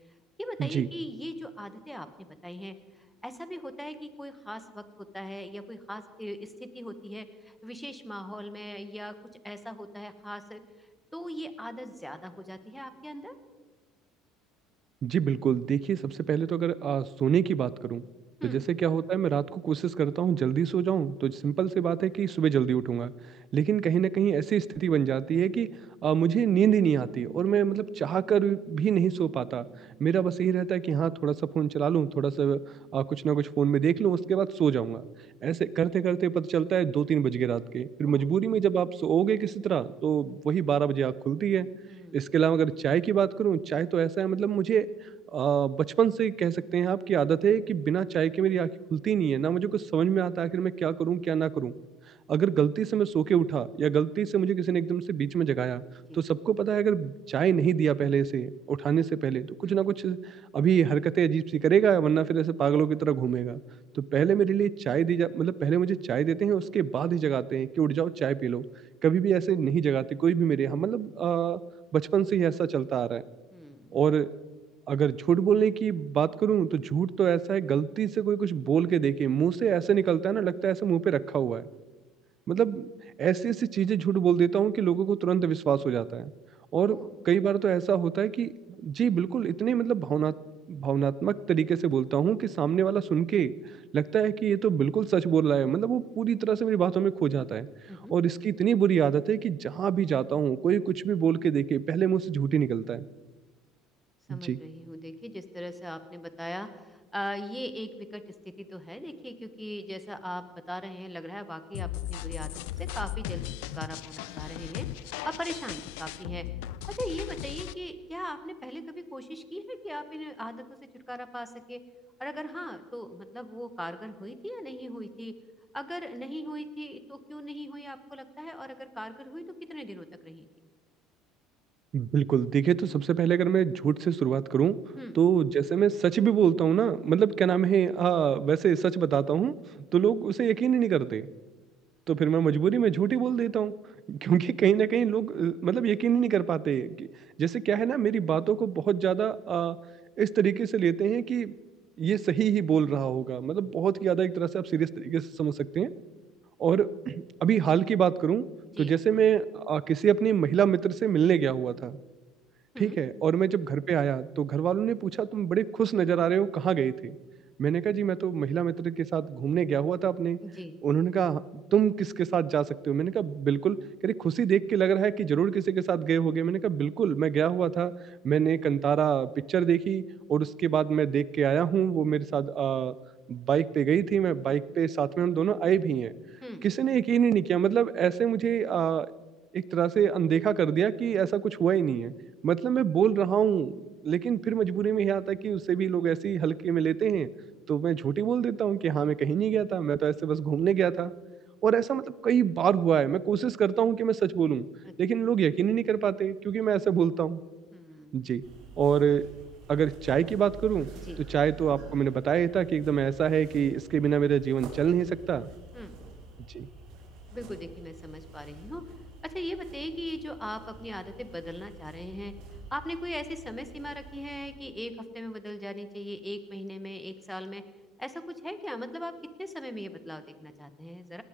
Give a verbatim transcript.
ये बताइए जी। कि ये जो आदतें आपने बताई हैं, ऐसा भी होता है कि कोई ख़ास वक़्त होता है या कोई ख़ास ए, स्थिति होती है, विशेष माहौल में या कुछ ऐसा होता है ख़ास, तो ये आदत ज़्यादा हो जाती है आपके अंदर? जी, बिल्कुल। देखिए, सबसे पहले तो अगर अ, सोने की बात करूँ, तो हुँ, जैसे क्या होता है मैं रात को कोशिश करता हूँ जल्दी सो जाऊँ, तो सिंपल सी बात है कि सुबह जल्दी उठूँगा। लेकिन कहीं न कहीं ऐसी स्थिति बन जाती है कि अ, मुझे नींद ही नहीं आती और मैं मतलब चाह कर भी नहीं सो पाता। मेरा बस यही रहता है कि हाँ, थोड़ा-सा फ़ोन चला लूँ, थोड़ा-सा अ, कुछ ना कुछ फ़ोन में देख लूँ, उसके बाद सो जाऊँगा। ऐसे करते-करते पता चलता है दो तीन बज गए रात के। फिर ओह! मजबूरी में जब आप सोओगे किसी तरह, तो वही बारह बजे आँख खुलती है। हुँ, इसके अलावा अगर चाय की बात करूँ, चाय तो ऐसा है मतलब मुझे अ, बचपन से कह सकते हैं आप कि आदत है कि बिना चाय के मेरी आँखें खुलती नहीं है, ना मुझे कुछ समझ में आता है आखिर मैं क्या करूँ, क्या ना करूँ? अगर गलती से मैं सो के उठा या गलती से मुझे किसी ने एकदम से बीच में जगाया, तो जी। सबको पता है अगर चाय नहीं दिया पहले से, उठाने से पहले, तो कुछ ना कुछ अभी हरकतें अजीब-सी करेगा वरना फिर ऐसे पागलों की तरह घूमेगा। तो पहले मेरे लिए चाय दी जा मतलब पहले मुझे चाय देते हैं, उसके बाद ही जगाते हैं कि उठ जाओ चाय पी लो। कभी भी ऐसे नहीं जगाते कोई भी मेरे यहाँ मतलब अ, बचपन से ही ऐसा चलता आ रहा है। हुँ, और अगर झूठ बोलने की बात करूँ, तो झूठ तो ऐसा है गलती से कोई कुछ बोल के देखे, मुँह से ऐसे निकलता है ना लगता है ऐसे मुँह पे रखा हुआ है। मतलब ऐसी-ऐसी चीज़ें झूठ बोल देता हूँ कि लोगों को तुरंत विश्वास हो जाता है। और ओह! कई बार तो ऐसा होता है कि जी बिल्कुल, इतने मतलब भावना भावनात्मक तरीके से बोलता हूँ कि सामने वाला सुन के लगता है कि ये तो बिल्कुल सच बोल रहा है। मतलब वो पूरी तरह से मेरी बातों में खो जाता है। हुँ, हुँ। और इसकी इतनी बुरी आदत है कि जहाँ भी जाता हूँ, कोई कुछ भी बोल के देखे, पहले मुँह से झूठ ही निकलता है। समझ जी। रही हूँ। देखिए, जिस तरह से आपने बताया अ, ये एक विकट स्थिति तो है देखिए, क्योंकि जैसा आप बता रहे हैं लग रहा है वाक़ई आप अपनी बुरी आदतों से काफ़ी जल्द छुटकारा पाना चाह रहे हैं और परेशान भी काफ़ी हैं। अच्छा, ये बताइए कि क्या आपने पहले कभी कोशिश की है कि आप इन आदतों से छुटकारा पा सकें? और अगर हाँ, तो मतलब वो कारगर हुई थी या नहीं हुई थी? अगर नहीं हुई थी तो क्यों नहीं हुई आपको लगता है? और अगर कारगर हुई तो कितने दिनों तक रही थी? बिल्कुल, देखिए तो सबसे पहले अगर मैं झूठ से शुरुआत करूँ, हुँ, तो जैसे मैं सच भी बोलता हूँ ना मतलब क्या नाम है अ, वैसे सच बताता हूँ, तो लोग उसे यकीन ही नहीं करते। तो फिर मैं मजबूरी में झूठ ही बोल देता हूँ क्योंकि कहीं न कहीं लोग अ, मतलब यकीन ही नहीं कर पाते कि जैसे क्या है ना मेरी बातों को बहुत ज़्यादा अ, इस तरीके से लेते हैं कि ये सही ही बोल रहा होगा। मतलब बहुत ही ज़्यादा एक तरह से आप सीरियस तरीके से समझ सकते हैं। और अभी हाल की बात करूँ, तो जी। जैसे मैं अ, किसी अपनी महिला मित्र से मिलने गया हुआ था, हुँ, ठीक है? और मैं जब घर पे आया तो घरवालों ने पूछा तुम बड़े खुश नज़र आ रहे हो, कहाँ गए थे? मैंने कहा जी मैं तो महिला मित्र के साथ घूमने गया हुआ था अपने। जी। उन्होंने कहा तुम किसके साथ जा सकते हो? मैंने कहा बिल्कुल। कह रही खुशी देख के लग रहा है कि ज़रूर किसी के साथ गए होंगे। मैंने कहा बिल्कुल मैं गया हुआ था। मैंने कंतारा पिक्चर देखी और उसके बाद मैं देख के आया हूँ। वो मेरे साथ अ, बाइक पे गई थी, मैं बाइक पे साथ में हम दोनों आए भी हैं। हुँ, किसी ने यकीन ही नहीं किया मतलब ऐसे मुझे अ, एक तरह से अनदेखा कर दिया कि ऐसा कुछ हुआ ही नहीं है। मतलब मैं बोल रहा हूँ, लेकिन फिर मजबूरी में ये आता है कि उससे भी लोग ऐसे ही हल्के में लेते हैं, तो मैं झूठ ही बोल देता हूँ कि हाँ, मैं कहीं नहीं गया था, मैं तो ऐसे बस घूमने गया था। और ऐसा मतलब कई बार हुआ है, मैं कोशिश करता हूँ कि मैं सच बोलूँ, लेकिन अच्छा। लोग यकीन ही नहीं कर पाते क्योंकि मैं ऐसे बोलता हूँ। हुँ, जी। और अगर चाय की बात करूँ, जी। तो चाय तो आपको मैंने बताया ही था कि एकदम ऐसा है कि इसके बिना मेरा जीवन चल नहीं सकता। हुँ। जी। बिल्कुल, देखिए मैं समझ पा रही हूँ। अच्छा, ये बताइए कि ये जो आप अपनी आदतें बदलना चाह रहे हैं, आपने कोई ऐसी समय सीमा रखी है कि एक हफ्ते में बदल जानी चाहिए, एक महीने में, एक साल में, ऐसा कुछ है क्या? मतलब आप कितने समय में ये बदलाव देखना चाहते हैं ज़रा?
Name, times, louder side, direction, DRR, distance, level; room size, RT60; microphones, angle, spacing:
voice 1, 0.4-2.7 3.2-4.8 5.1-9.1 9.4-10.6 11.1-13.3 18.4-18.6 38.1-38.3 41.9-42.3 56.1-56.2 59.6-59.8 73.5-74.0 86.9-87.1 97.9-98.1 104.3-108.2 108.6-113.5 113.7-114.8 115.2-116.4 116.9-120.6 121.1-121.8 122.2-125.3 125.7-129.4 129.7-130.4 135.0-135.2 158.8-158.9 162.7-163.0 170.4-170.7 186.4-186.6 204.8-204.9 207.7-208.3 211.1-211.2 215.7-215.9 217.3-218.8 219.2-222.3 222.7-227.6 228.0-229.1 229.4-231.2, equal, ahead, 9 dB, 1.4 m, -39 dB
voice 2, 15.0-18.0 18.4-23.1 23.5-25.7 26.0-29.7 30.0-32.6 32.9-35.1 35.4-41.7 42.1-44.9 45.3-51.7 52.3-55.8 56.1-60.2 60.5-63.6 63.9-68.6 69.0-71.6 71.9-73.2 73.9-74.3 74.9-81.6 82.5-82.9 83.2-86.3 86.7-87.0 87.3-88.5 88.8-90.3 90.7-93.5 93.9-97.7 98.1-103.0 104.3-104.6 131.9-134.8 135.1-139.5 139.9-141.3 142.1-143.7 144.1-147.1 147.4-149.8 150.2-151.5 152.0-155.9 156.6-158.4 158.8-162.0 162.8-167.2 167.6-170.4 170.8-171.4 171.7-173.8 174.0-177.9 178.2-180.0 180.3-182.9 183.3-186.1 186.6-189.1 189.5-192.1 192.4-197.3 197.7-201.1 201.6-204.7 205.0-207.4 208.1-208.4 208.8-209.3 209.7-210.9 211.3-215.5 216.5-216.7, right 8 dB, 40° right, 19 dB, 0.5 m, -25 dB
sound 1, 26.6-32.9, right 5 dB, 60° left, 4.5 m, -52 dB
sound 2, 111.7-117.7, left 14 dB, 90° left, 0.5 m, -37 dB
sound 3, 208.4-224.5, right 3 dB, 65° right, 5.4 m, -47 dB
19.0 x 18.0 x 3.8 m, 1.3 s
cardioid pair, 135°, 0 cm